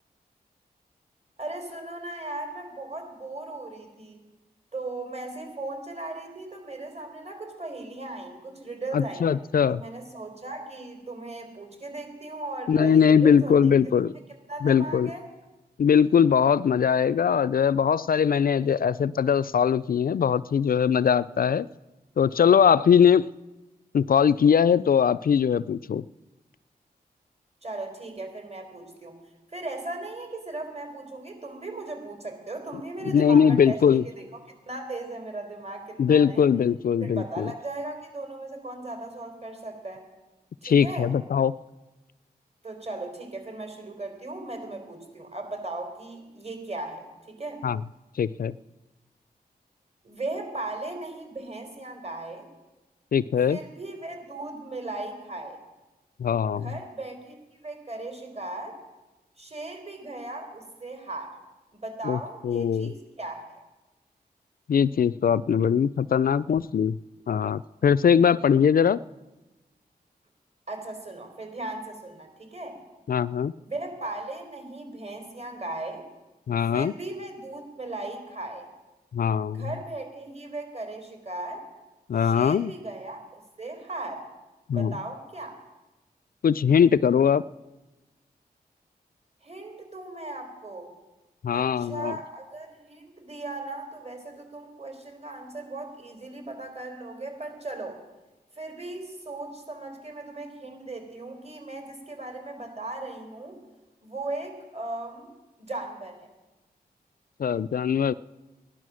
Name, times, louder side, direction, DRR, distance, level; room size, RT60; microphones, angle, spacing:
voice 1, 1.4-4.2 4.7-9.3 9.7-13.5 14.5-15.2 27.6-29.2 29.5-34.2 34.7-36.5 37.0-40.1 40.6-41.1 42.6-47.6 50.0-52.5 53.5-55.6 56.6-58.8 59.4-61.3 61.7-63.4 70.7-72.8 73.6-76.1 76.7-78.7 79.5-81.6 82.2-84.2 84.7-85.6 89.4-90.9 91.5-98.0 98.6-103.6 104.0-105.3 105.6-106.2, right 2 dB, 40° right, 5 dB, 4.0 m, -37 dB
voice 2, 8.9-9.8 12.7-14.1 14.6-15.1 15.8-21.7 22.2-23.3 23.9-26.0 33.1-34.0 36.0-37.5 40.6-41.5 47.6-47.8 48.2-48.5 53.1-53.6 56.2-56.7 62.0-62.2 62.4-62.9 64.7-67.0 67.3-69.0 73.1-73.5 76.5-76.9 79.1-79.6 82.1-82.7 84.7-84.9 86.4-87.4 91.4-92.2 107.4-108.1, left 7 dB, 60° left, 19 dB, 0.4 m, -21 dB
16.5 x 11.0 x 6.3 m, 1.1 s
cardioid pair, 50°, 17 cm